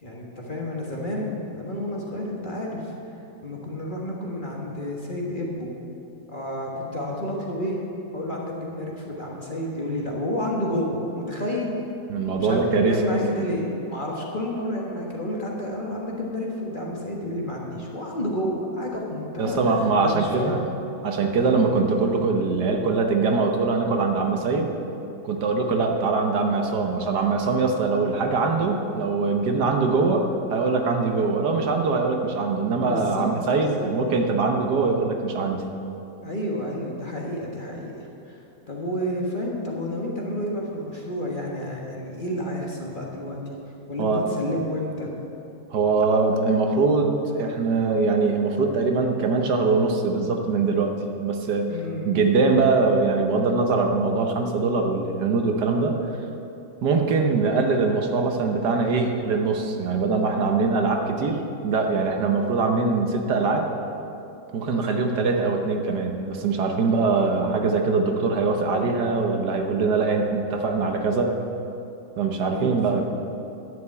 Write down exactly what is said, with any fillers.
يعني انت فاهم، انا زمان زمان وانا صغير انت عارف لما كنا نروح ناكل من عند سيد ابو، آه كنت على طول اطلب ايه، اقول له عندك جبنه ريكفورد يا عم سيد، يقول لي لا وهو عنده جوه، متخيل؟ مش الموضوع ده عارف كان بيعمل معايا كارثي. كده ليه، ما اعرفش، كل مره يعمل معايا كده، اقول لك عندك، اقول له عندك جبنه ريكفورد يا عم سيد، يقول لي ما عنديش، هو عنده جوه، حاجه في يا منتهى اسطى ما ما انا عشان مش كده، فاهم. عشان كده لما كنت كلكم العيال كلها تتجمع وتقول هناكل عند عم سيد، كنت اقول لكم لا تعالى عند عم عصام، عشان عم عصام يا اسطى لو الحاجه عنده، لو الجبنه عنده جوه هيقول لك عندي جوه، لو مش عنده هيقول لك مش عنده، انما عم بالظبط سيد بالظبط. ممكن تبقى عنده جوه يقول لك مش عندي. ايوه ايوه، دي حقيقه دي حقيقه. طب وفاهم، طب وناويين تعملوا ايه بقى في المشروع يعني يعني ايه اللي هيحصل بقى دلوقتي، ولا انتوا هو هتسلموا امتى؟ هو المفروض احنا يعني المفروض تقريبا كمان شهر ونص بالظبط من دلوقتي، بس امم. جدا بقى يعني بغض النظر عن موضوع الخمسة دولار والهنود والكلام ده، ممكن نقلل المشروع مثلا بتاعنا ايه للنص، يعني بدل ما احنا عاملين العاب كتير، لا يعني احنا المفروض عاملين ست العاب، ممكن نخليهم ثلاثة او اتنين كمان، بس مش عارفين بقى حاجة زي كده الدكتور هيوافق عليها ولا هيقول لنا لا اتفقنا على كذا، فمش عارفين بقى.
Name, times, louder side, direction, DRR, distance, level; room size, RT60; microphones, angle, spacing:
voice 1, 0.0-2.9 3.4-5.7 6.3-7.8 8.1-11.7 12.4-20.6 28.3-28.4 32.8-33.9 36.2-38.4 38.7-43.4 43.9-45.1 51.7-52.0 72.5-73.0, left 1 dB, 30° left, -3 dB, 1.4 m, -30 dB
voice 2, 12.1-13.2 19.4-20.6 21.0-24.7 25.2-35.6 44.0-44.2 45.7-50.9 51.2-51.7 52.0-55.9 56.8-63.7 64.5-71.3 72.2-73.0, right 4 dB, 70° right, 3 dB, 1.5 m, -22 dB
11.0 x 6.8 x 8.4 m, 2.9 s
omnidirectional pair, 1.9 m